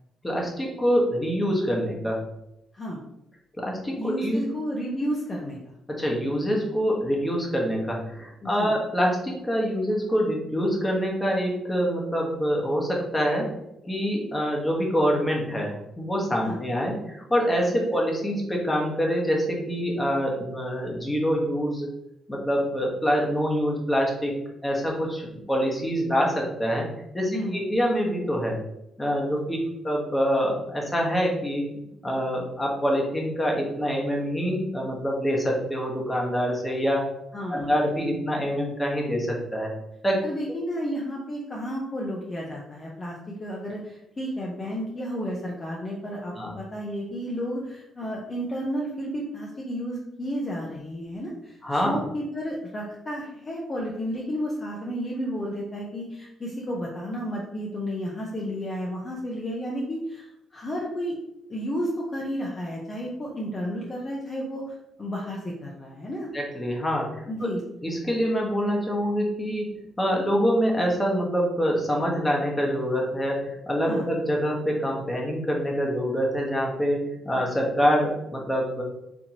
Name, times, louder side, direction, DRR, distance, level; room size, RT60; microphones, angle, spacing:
voice 1, 0.2-2.2 3.6-4.4 5.9-13.5 13.8-21.9 22.3-26.9 27.1-28.6 29.0-29.6 29.8-37.1 37.5-39.7 40.0-40.2 46.4-46.5 51.6-52.0 66.3-67.5 67.8-78.8, equal, 15° left, -1 dB, 1.1 m, -25 dB
voice 2, 4.0-5.6 8.4-8.7 16.4-16.6 27.3-27.6 29.6-29.7 37.3-37.7 40.2-61.1 61.5-66.3 67.3-67.6 73.9-74.1, equal, 30° left, -3 dB, 0.7 m, -32 dB
4.3 x 2.9 x 2.9 m, 0.83 s
cardioid pair, 90°, 0 cm